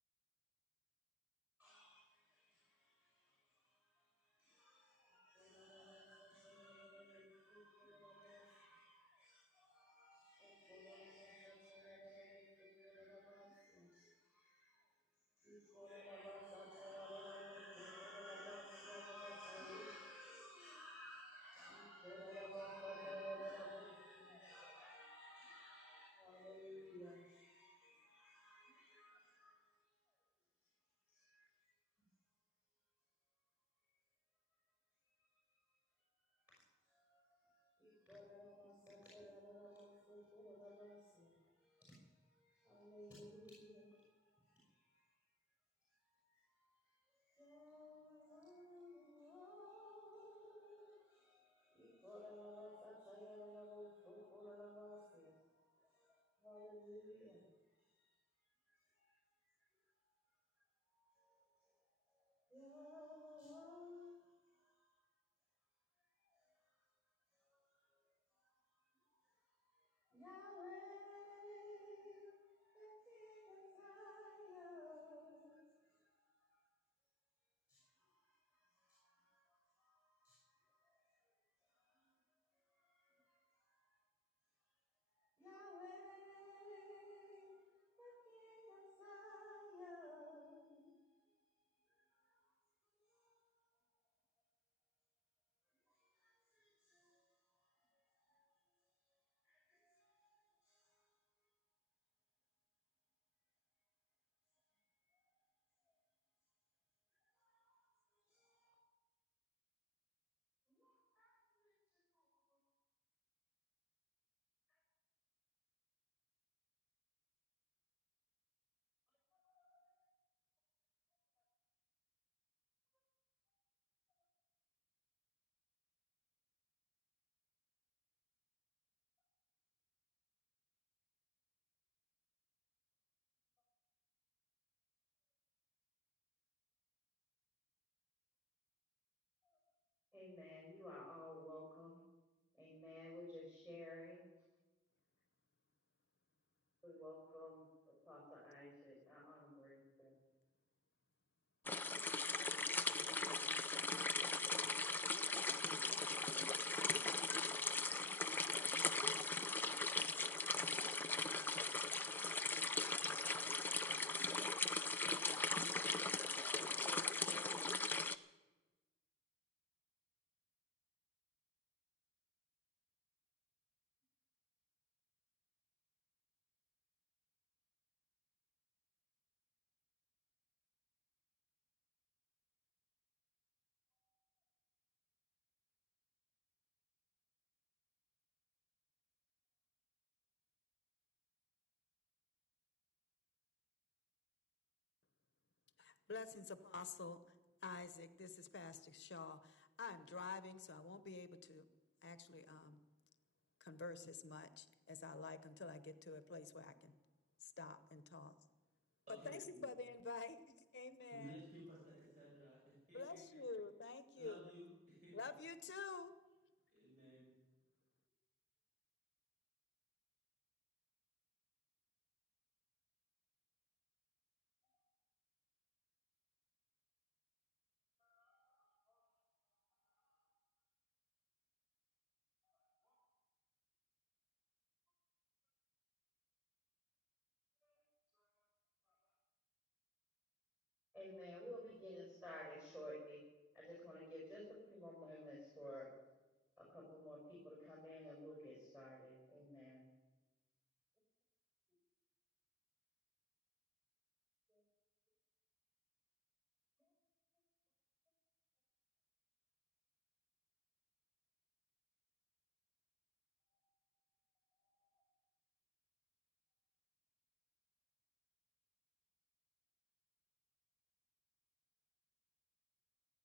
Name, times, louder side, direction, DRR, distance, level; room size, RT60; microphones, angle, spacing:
voice 1, 1.6-14.8 15.4-29.6 31.1-31.5 32.0-32.1 36.5-36.6 36.9-45.0 46.0-57.5 57.9-58.1 58.9-59.2 59.9-60.0 60.9-61.5 62.5-65.0 66.3-66.4 67.5-67.6 68.3-68.5 68.8-69.2 69.6-76.6 77.7-81.0 81.7-82.1 82.7-84.0 85.1-87.6 87.9-91.4 91.9-92.4 93.0-93.7 95.9-97.2 97.5-97.6 98.1-98.4 99.4-101.0 107.4-107.8 108.3-108.7 110.7-111.7 112.1-112.3 119.3-120.0 139.4-139.6 140.1-142.0 142.5-144.2 146.8-150.1 166.3-167.7 228.0-229.1 229.8-230.2 232.4-232.5 232.8-233.0 238.1-238.3 238.9-239.0 240.9-243.2 243.5-245.9 246.6-249.8 254.5-254.6 256.8-256.9 264.6-265.0, left 1 dB, 10° right, -5 dB, 5.7 m, -57 dB
sound 1, 151.7-168.2, left 3 dB, 10° left, 0.5 m, -39 dB
voice 2, 195.8-197.2 197.6-201.6 202.0-202.8 203.6-206.9 207.4-208.3 209.2-210.4 210.7-211.4 212.9-214.5 215.1-216.1, left 4 dB, 85° left, 13 dB, 0.9 m, -50 dB
voice 3, 209.1-209.6 211.1-213.4 214.1-215.3 216.7-217.3, right 1 dB, 45° right, -6 dB, 6.4 m, -58 dB
16.0 x 9.2 x 9.9 m, 1.1 s
head